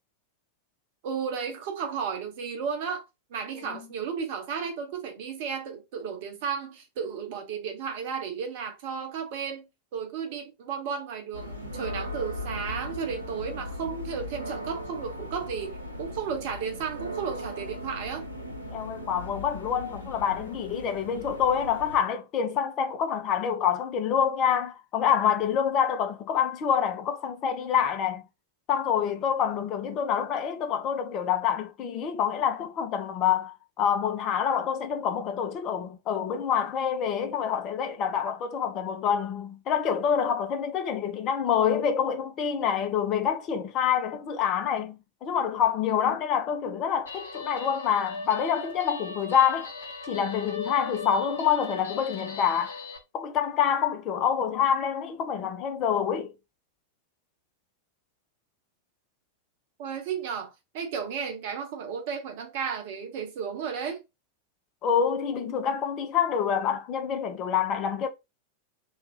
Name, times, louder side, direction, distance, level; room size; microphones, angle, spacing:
voice 1, 1.0-3.0 3.3-9.7 9.9-18.2 59.8-64.0, right 6 dB, 50° right, 0.8 m, -33 dB
sound 1, 11.3-22.0, left 1 dB, 90° right, 0.7 m, -38 dB
voice 2, 18.7-28.2 28.7-49.7 50.1-52.8 53.1-56.3 64.8-68.1, left 8 dB, 35° left, 0.6 m, -27 dB
Guitar, 47.1-53.0, left 3 dB, 70° left, 1.0 m, -38 dB
2.6 x 2.3 x 3.1 m
figure-of-eight pair, 90°, 0 cm